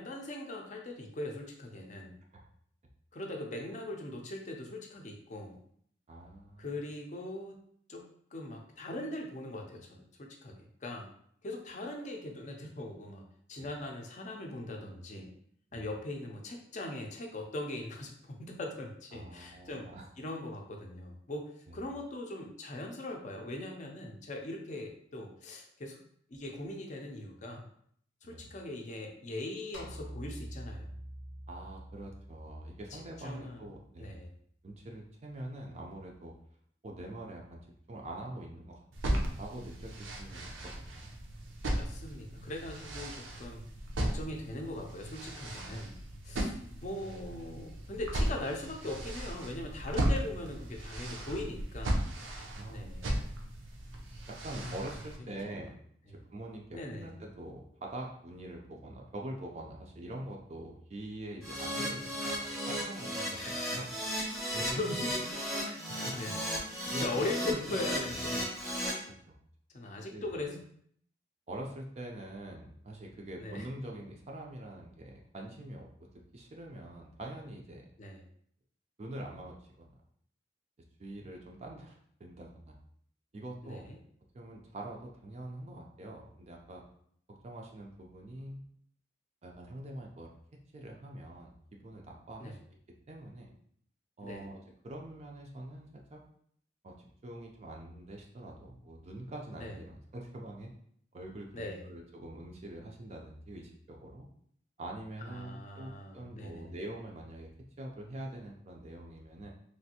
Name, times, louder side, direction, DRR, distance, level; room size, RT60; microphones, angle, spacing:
voice 1, 0.0-2.2 3.1-5.6 6.6-7.6 7.9-8.1 8.3-11.1 11.4-13.2 13.5-15.3 15.7-19.9 20.2-26.0 26.3-27.6 28.2-30.9 33.2-33.6 34.0-34.3 41.8-43.6 44.0-46.0 46.2-52.0 52.7-53.1 54.5-54.7 56.1-56.2 56.7-57.2 63.4-63.7 64.5-65.2 65.6-65.8 66.1-66.4 67.0-68.5 69.7-70.6 73.4-73.7 78.0-78.2 83.6-84.0 92.4-92.6 94.2-94.5 99.6-99.8 101.5-101.9 105.3-106.7, left 1 dB, 40° left, 2 dB, 0.5 m, -40 dB
voice 2, 6.1-6.8 13.6-13.7 15.7-15.8 19.1-20.1 21.7-21.8 28.2-28.5 31.5-34.2 34.6-36.3 36.8-37.6 37.9-41.1 52.5-52.9 53.3-53.4 54.3-55.7 56.3-63.9 64.5-65.1 65.9-66.2 66.9-68.2 69.3-69.4 70.1-70.4 71.5-77.9 79.0-80.0 81.0-82.8 83.3-83.9 84.3-86.8 87.3-88.6 89.4-90.3 90.7-92.6 93.1-93.5 94.2-96.2 96.8-100.7 101.1-104.3 104.8-107.5 107.8-109.5, right 1 dB, 35° right, 0 dB, 0.4 m, -45 dB
sound 1, 29.7-34.1, equal, 80° left, 0.7 m, -46 dB
sound 2, 38.9-55.2, right 1 dB, 90° right, 0.6 m, -36 dB
Keyboard (musical), 61.4-68.9, equal, ahead, 0.6 m, -35 dB
3.2 x 2.6 x 2.7 m, 0.65 s
head